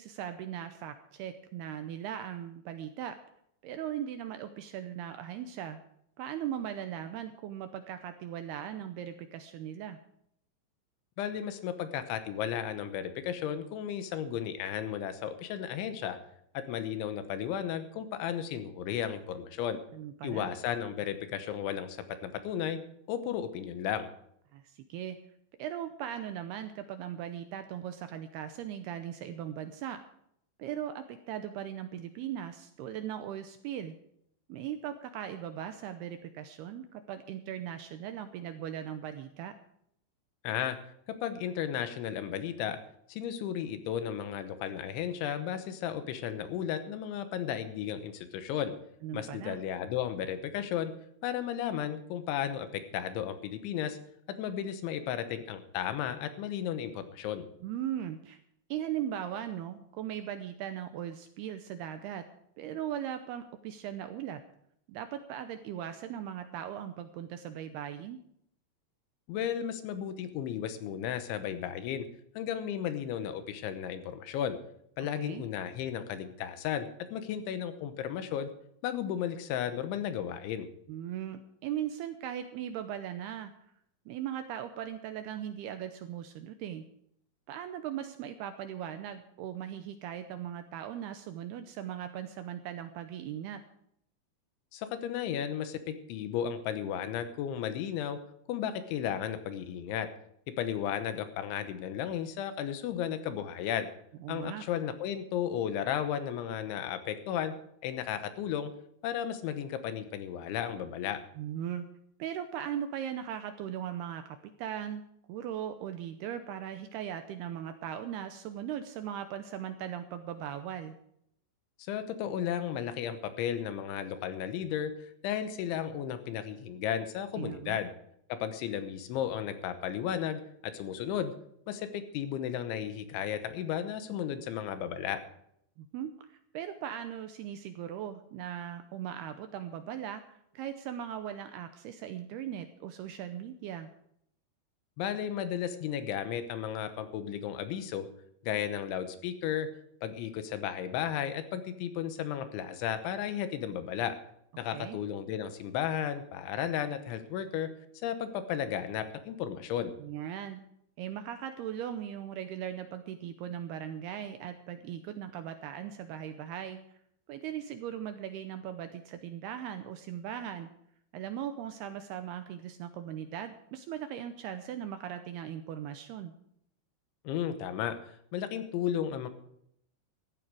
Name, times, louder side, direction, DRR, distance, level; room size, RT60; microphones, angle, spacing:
voice 1, 0.0-3.2 3.6-5.8 6.2-10.0 19.9-20.6 24.5-25.2 25.6-30.0 30.6-34.0 34.5-39.5 49.0-49.6 57.6-58.4 58.7-62.3 62.6-64.4 64.9-68.2 75.2-75.4 80.9-83.5 84.1-86.9 87.5-93.6 104.2-104.7 111.4-111.9 112.2-115.0 115.3-121.0 127.4-127.8 135.8-143.9 154.7-155.0 160.0-160.6 161.0-166.8 167.3-170.7 171.1-176.3, right 10 dB, 80° right, 8 dB, 2.4 m, -39 dB
voice 2, 11.2-16.2 16.5-19.8 20.2-22.8 23.1-24.1 40.4-40.8 41.2-42.8 43.1-48.7 49.1-50.9 51.2-54.0 54.4-57.5 69.3-72.1 72.4-74.6 75.0-78.5 78.8-80.7 94.7-98.2 98.5-100.1 100.6-103.9 104.3-107.5 107.8-108.7 109.0-111.2 121.8-124.9 125.2-127.9 128.3-131.3 131.7-135.2 145.0-148.1 148.4-149.7 150.0-154.2 154.6-157.7 158.0-160.0 177.2-178.0 178.3-179.3, left 9 dB, 85° left, 10 dB, 3.4 m, -34 dB
15.0 x 12.5 x 4.8 m, 0.71 s
omnidirectional pair, 5.3 m